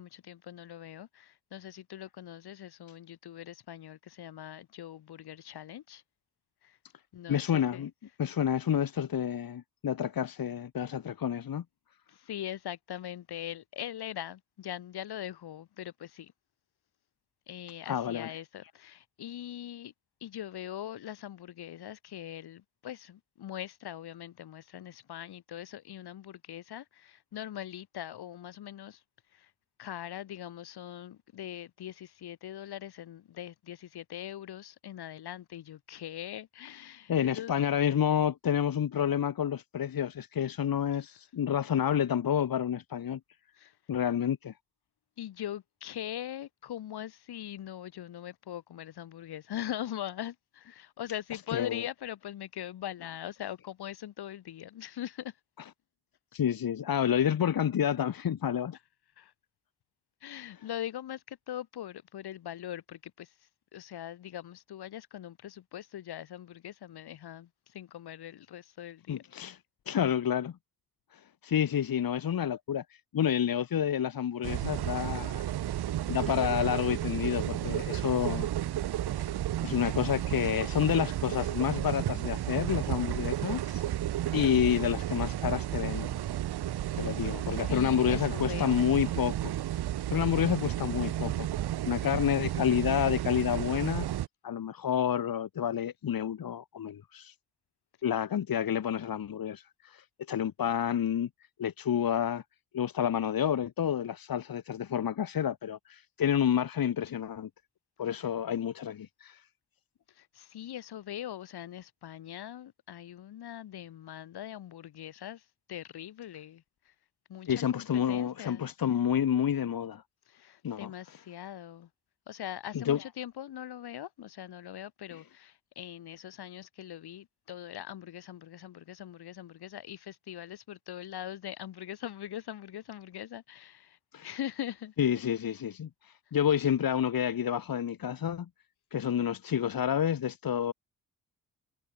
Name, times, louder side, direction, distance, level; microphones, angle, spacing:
voice 1, 0.0-6.0 6.6-6.8 7.1-7.9 12.1-16.3 17.5-19.9 20.2-29.0 29.3-29.5 29.8-37.5 40.9-41.0 43.6-43.8 45.2-55.3 59.2-59.3 60.2-63.3 63.7-69.2 86.8-87.3 87.7-88.8 108.2-108.3 110.1-116.9 117.3-118.7 120.3-121.9 122.3-134.9, left 11 dB, 85° left, 6.6 m, -42 dB
voice 2, 7.3-7.9 8.2-11.6 17.9-18.3 37.1-43.2 43.9-44.5 51.5-51.8 56.3-58.8 69.1-69.6 69.9-70.6 71.1-75.5 76.1-78.5 79.1-79.3 79.6-83.8 84.3-86.2 86.9-89.5 90.1-94.1 94.4-97.3 98.0-101.3 101.6-102.4 102.7-107.5 108.0-109.4 117.5-120.0 120.6-120.9 122.7-123.0 134.1-134.3 135.0-138.5 138.9-140.7, left 9 dB, 65° left, 2.8 m, -29 dB
sound 1, 74.4-94.3, right 12 dB, 90° right, 2.0 m, -32 dB
cardioid pair, 95°, 38 cm